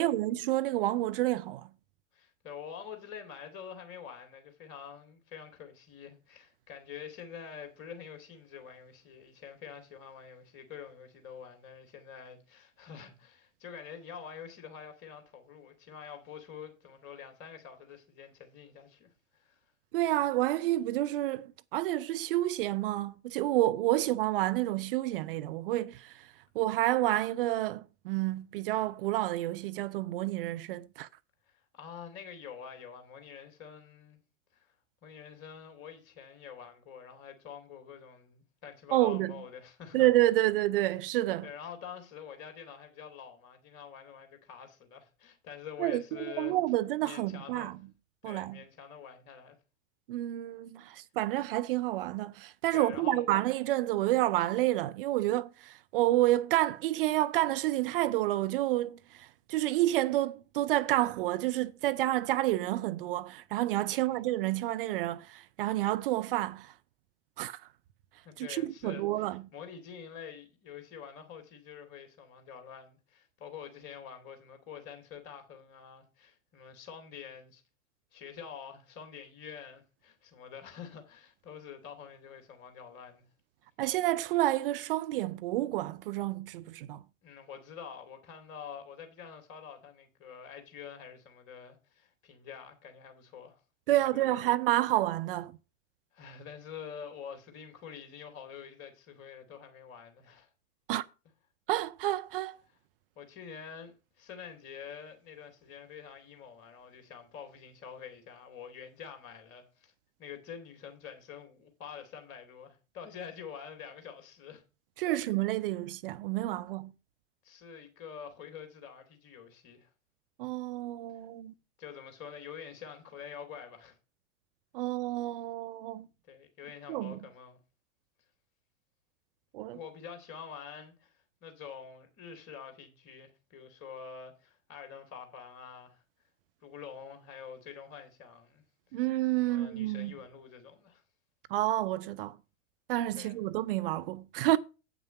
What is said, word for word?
有人说那个《王国之泪》好玩。对，我王国之泪买了之后都还没玩呢，就非常非常可惜，感觉现在不是很有兴致玩游戏。以前非常喜欢玩游戏，各种游戏都玩，但是现在就感觉你要玩游戏的话要非常投入，起码要播出怎么说两三个小时的时间沉浸下去。对呀，玩游戏不就是，而且是休闲吗？而且我我喜欢玩那种休闲类的，我会，我还玩一个嗯比较古老的游戏，叫做模拟人生。啊，那个有啊有啊，模拟人生，模拟人生我以前也玩过，然后还装过各种乱七八糟的 哦的，mod。对对对对对，是对，的。然后当时我家电脑还比较老嘛，经常玩着玩着就卡死了，但是我也对，那个 是 mod 真的勉强的，很大，后对，来。勉强的玩下来。嗯，反正还挺好玩的，但是我对，然后后来玩了一阵子，我有点儿玩累了，因为我觉得我我要干一天要干的事情太多了，我就就是一天都都在干活，就是再加上家里人很多，然后你要切换这个人，切换那个人，然后你还要做饭，就事情可对，是多了。模拟经营类游戏玩到后期就是会手忙脚乱，包括我之前玩过什么过山车大亨啊，什么双点学校啊、双点医院什么的，都是到后面就会手忙脚乱的。哎，现在出来一个双点博物馆，不知道你知不知道？嗯，我知道，我看到我在 B 站上刷到他那个 I G N 还是什么的评价，感觉还不错。对呀，对呀，还蛮好玩的。但是我 Steam 库里已经有好多游戏在吃灰了，都还没玩呢。我去年圣诞节那段时间非常 emo 嘛，然后就想报复性消费一下，我原价买了那个真女神转生五，花了三百多，到现在就玩了两个小时。这是什么类的游戏啊？我没玩过。是一个回合制的 R P G 游戏，哦就怎么说呢，有点像口袋妖怪吧，哦，对，有点像宝可梦。我我比较喜欢玩那种日式 R P G，比如说《艾尔登法环》啊、如龙，还有《最终幻想》，什么《女神异嗯，闻录》这种的。哦，我知道，但是其实对，我都没玩过。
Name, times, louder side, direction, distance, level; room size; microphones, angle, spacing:
voice 1, 0.0-1.7 19.9-26.3 26.6-31.1 38.9-39.3 39.9-41.5 45.8-47.8 48.2-48.6 50.1-66.7 67.4-67.6 68.4-69.4 83.8-87.0 93.9-95.5 100.9-101.1 101.7-102.6 115.0-116.9 120.4-121.5 124.7-126.1 126.9-127.2 129.5-129.8 138.9-140.1 141.5-142.4 142.9-144.6, right 15 dB, 45° right, 0.5 m, -29 dB
voice 2, 2.1-19.6 31.5-34.2 34.5-34.7 35.0-40.1 41.4-46.6 47.0-47.8 48.2-49.6 52.7-53.2 63.9-64.2 68.2-77.6 78.1-83.3 87.2-93.6 93.9-94.5 96.1-100.5 103.2-109.9 110.2-114.6 115.0-115.2 117.4-119.9 121.8-124.0 126.3-127.6 129.7-136.0 136.6-138.6 138.9-139.0 139.4-141.0 143.1-143.4, left 7 dB, 40° left, 2.9 m, -47 dB
8.7 x 6.0 x 5.5 m
figure-of-eight pair, 95°, 39 cm